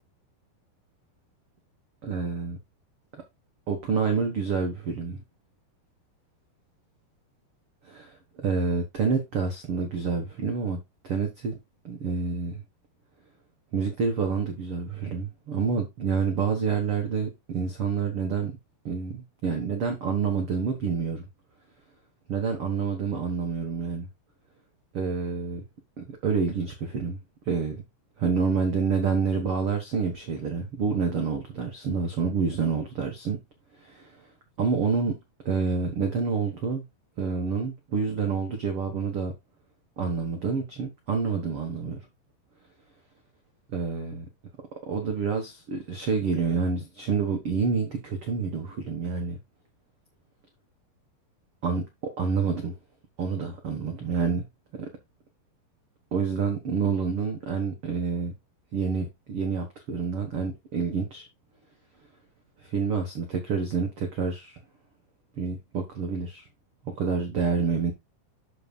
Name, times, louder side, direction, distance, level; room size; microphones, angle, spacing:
voice 1, 2.0-2.6 3.1-3.2 3.7-5.2 7.8-11.6 11.8-12.6 13.7-18.6 18.8-21.2 22.3-24.1 24.9-25.6 26.0-27.2 27.5-27.8 28.2-33.4 33.8-34.1 34.6-35.2 35.4-36.8 37.2-39.3 40.0-42.0 43.7-44.3 44.8-49.4 51.6-51.8 52.2-52.7 53.2-54.4 54.8-54.9 56.1-58.3 58.7-61.2 62.6-64.6 65.4-66.5 66.8-67.9, right 5 dB, 90° right, 1.2 m, -28 dB
12.5 x 4.8 x 2.4 m
omnidirectional pair, 4.8 m